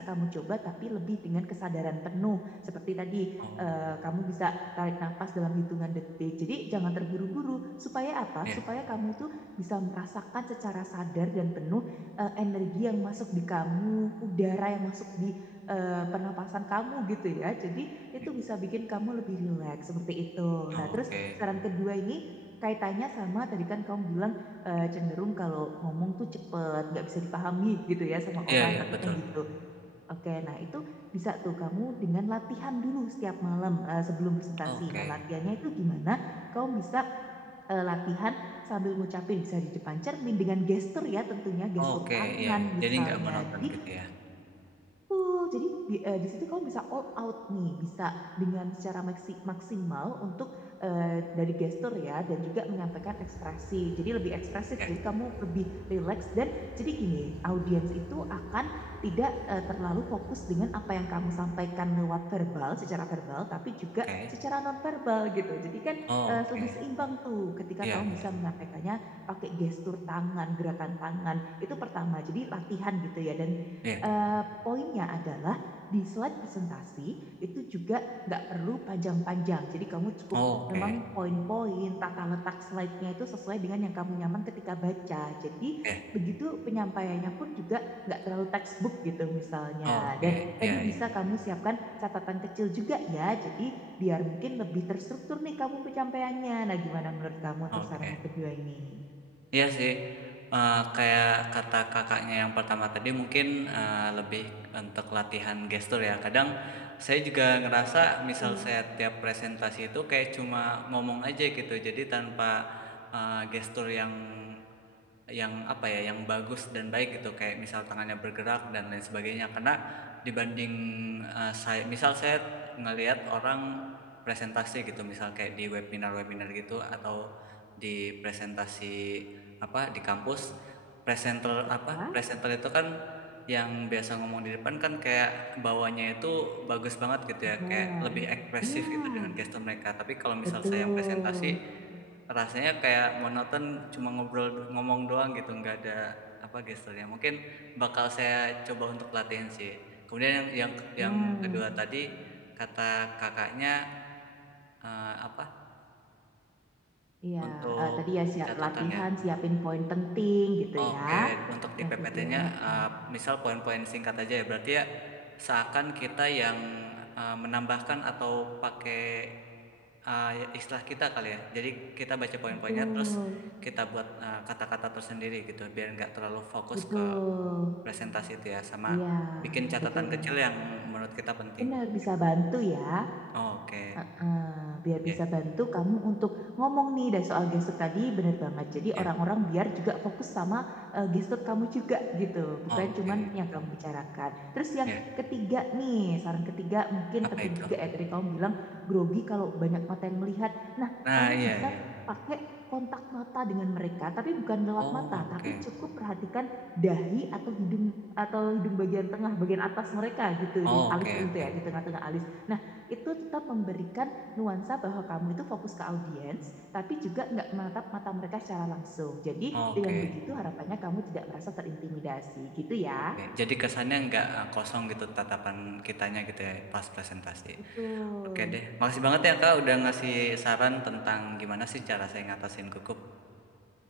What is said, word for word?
kamu coba, tapi lebih dengan kesadaran penuh. Seperti tadi, Oh, eee, kamu bisa tarik nafas dalam hitungan detik. Jadi jangan terburu-buru, supaya apa? iya, Supaya kamu tuh bisa merasakan secara sadar dan penuh, eee, energi yang masuk di kamu, udara yang masuk di, eee, pernapasan kamu gitu ya. Jadi itu bisa bikin kamu lebih rileks, seperti itu. Nah oh, terus oke. saran kedua ini kaitannya sama tadi kan kamu bilang, eee, cenderung kalau ngomong tuh cepet, nggak bisa dipahami gitu ya sama Iya orang, iya, takutnya betul. gitu. Oke, nah itu bisa tuh kamu dengan latihan dulu setiap malam, eee, sebelum presentasi. Nah, Oke. latihannya itu gimana? Kamu bisa, eee, latihan sambil ngucapin, bisa di depan cermin dengan gestur ya tentunya, gestur Oke, iya tangan iya. Jadi nggak misalnya. monoton Jadi gitu ya? betul, jadi di eee, di situ kamu bisa all out nih, bisa dengan secara maksi maksimal untuk, eee, dari gestur ya dan juga menyampaikan ekspresi. Jadi lebih ekspresif, Oke. jadi kamu lebih rileks dan jadi gini, audiens itu akan tidak, eee, terlalu fokus dengan apa yang kamu sampaikan lewat verbal, secara verbal, tapi juga Oke. secara nonverbal gitu. Jadi kan, Oh, eee, lebih oke. seimbang tuh ketika Iya kamu iya. bisa menyampaikannya pakai gestur tangan, gerakan tangan, itu pertama, jadi latihan gitu ya dan Iya. Eee, poinnya adalah di slide presentasi itu juga nggak perlu panjang-panjang. Jadi kamu cukup Oke. memang poin-poin, tata letak slide-nya itu sesuai dengan yang kamu nyaman ketika baca. Jadi Iya. begitu penyampaiannya pun juga nggak terlalu textbook gitu misalnya. Oke. Dan Iya tadi iya. bisa kamu siapkan catatan kecil juga ya, jadi biar mungkin lebih terstruktur nih kamu penyampaiannya. Nah gimana menurut kamu untuk saran yang Oke. kedua ini? Iya sih, eee, kayak kata Kakaknya yang pertama tadi mungkin, eee, lebih untuk latihan gestur ya. Kadang saya juga ngerasa misal Betul. saya tiap presentasi itu kayak cuma ngomong aja gitu, jadi tanpa, eee, gestur yang yang apa ya, yang bagus dan baik gitu, kayak misal tangannya bergerak dan lain sebagainya. Karena dibanding, eee, say misal saya ngelihat orang presentasi gitu, misal kayak di webinar-webinar gitu atau di presentasi apa, di kampus, presenter apa, Ya? presenter itu kan yang biasa ngomong di depan kan kayak bawahnya itu bagus banget gitu ya, kayak Iya. lebih ekspresif gitu dengan Nah, gestur mereka. Tapi kalau misal saya yang presentasi, betul. rasanya kayak monoton cuma ngobrol ngomong doang gitu, nggak ada apa, gesturnya. Mungkin bakal saya coba untuk latihan sih. Kemudian yang yang yang Nah, kedua tadi, kata Kakaknya, eee, apa, iya, eee, untuk tadi ya siap catatan ya? latihan, siapin poin penting gitu ya, Oke, untuk di yang kedua P P T-nya, heeh. eee, misal poin-poin singkat aja ya, berarti ya seakan kita yang, eee, menambahkan atau pakai, eee, istilah kita kali ya. Jadi kita baca poin-poinnya terus Betul, kita buat, eee, kata-kata tersendiri gitu, biar nggak terlalu fokus ke betul. presentasi itu ya, sama Iya, bikin catatan betul. kecil yang menurut kita penting. Bener, bisa bantu ya. Oke, Heeh, biar ya, bisa bantu kamu untuk ngomong nih dan soal gestur tadi bener banget. Jadi ya, orang-orang biar juga fokus sama, eee, gestur kamu juga gitu, bukan cuman oke, yang kamu bicarakan. Terus yang ya, ketiga nih, saran ketiga mungkin apa penting itu? juga ya tadi kamu bilang grogi kalau banyak mata yang melihat. Nah, Nah, kamu iya bisa iya. pakai kontak mata dengan mereka, tapi bukan lewat Oh, mata, tapi oke. cukup perhatikan dahi atau hidung atau hidung bagian tengah, bagian atas mereka gitu, di Oh, alis oke itu ya, di oke. tengah-tengah alis. Nah, itu tetap memberikan nuansa bahwa kamu itu fokus ke audiens, tapi juga nggak menatap mata mereka secara langsung. Jadi dengan Oke. begitu harapannya kamu tidak merasa terintimidasi, gitu ya. Oke, jadi kesannya nggak, eee, kosong gitu tatapan kitanya gitu ya pas presentasi. Oke deh, Betul. makasih banget ya Kak udah ngasih saran tentang gimana sih cara saya ngatasin gugup.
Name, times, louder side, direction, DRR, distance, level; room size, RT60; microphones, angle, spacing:
voice 1, 0.0-22.2 22.6-24.3 24.6-28.8 29.0-29.5 30.1-30.8 31.1-37.1 37.7-43.8 45.1-75.6 75.9-80.4 80.7-85.9 86.1-99.0 108.4-108.7 131.9-132.1 137.6-138.3 138.6-139.4 140.4-141.6 151.0-151.7 157.2-161.3 161.8-162.9 172.5-173.4 176.7-177.8 178.9-180.4 181.6-183.1 184.0-201.7 202.1-202.4 202.7-223.2 227.6-228.6, right 1 dB, 10° right, 5 dB, 0.8 m, -33 dB
voice 2, 3.4-3.7 8.5-8.6 18.2-18.3 20.7-21.3 28.5-29.2 34.6-35.2 41.8-44.1 54.8-54.9 64.1-64.3 66.1-66.7 67.8-68.2 73.8-74.0 80.3-80.9 85.8-86.0 89.8-91.0 97.7-98.2 99.5-114.6 115.3-122.5 122.8-123.8 124.3-127.3 127.8-129.2 129.7-130.7 131.1-133.0 133.5-141.5 142.3-146.2 146.5-149.8 150.1-152.1 152.6-153.9 154.8-155.5 157.4-158.0 158.5-159.0 160.8-165.0 165.4-169.3 170.0-173.1 173.6-177.2 177.8-179.0 179.4-181.8 183.3-184.0 185.1-185.2 189.0-189.1 192.7-193.3 194.9-195.0 197.4-197.5 201.0-201.8 204.8-205.6 210.6-211.5 219.5-220.1 223.2-228.1 228.3-233.0, right 4 dB, 50° right, 9 dB, 1.0 m, -31 dB
sound 1, 52.9-61.4, equal, 30° right, 6.1 m, -44 dB
26.0 x 12.0 x 9.5 m, 2.9 s
head